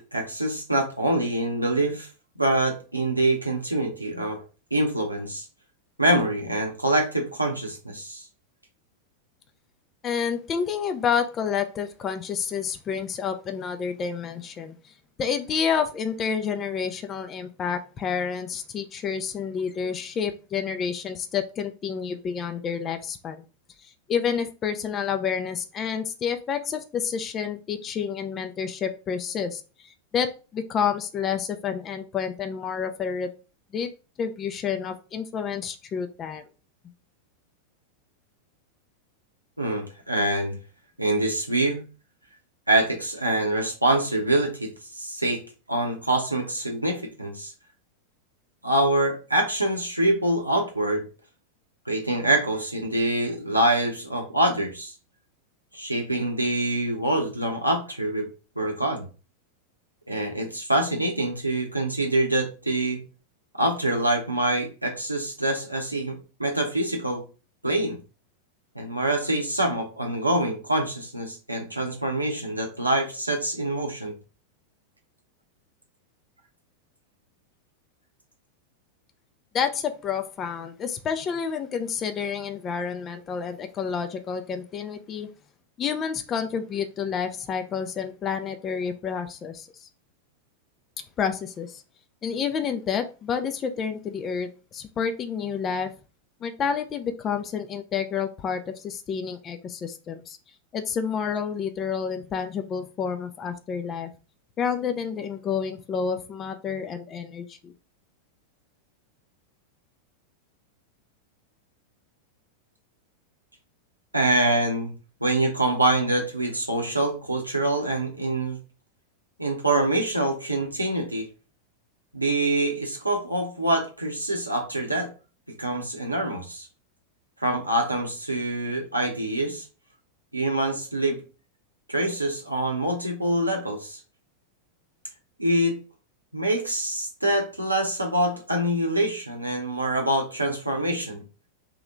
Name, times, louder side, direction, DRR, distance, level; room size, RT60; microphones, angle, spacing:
voice 1, 0.0-2.1 2.4-4.4 4.7-5.4 6.0-8.2 39.6-40.6 41.0-41.8 42.7-45.4 45.7-47.5 48.6-51.0 51.9-54.9 55.7-58.3 58.6-59.1 60.1-63.0 63.5-67.2 67.6-68.0 68.7-74.1 114.1-114.9 115.2-118.6 119.4-121.3 122.1-125.1 125.6-126.7 127.4-129.7 130.3-131.2 131.9-134.0 135.4-135.8 136.3-141.2, right 1 dB, 85° right, 1 dB, 0.8 m, -25 dB
voice 2, 10.0-14.9 15.2-23.4 23.8-33.3 33.7-33.9 34.2-36.4 79.5-85.3 85.8-89.9 91.2-91.8 92.2-95.9 96.4-100.4 100.7-104.1 104.6-107.7, left 7 dB, 25° left, 7 dB, 0.5 m, -29 dB
3.2 x 2.9 x 3.7 m, 0.34 s
figure-of-eight pair, 90°, 0 cm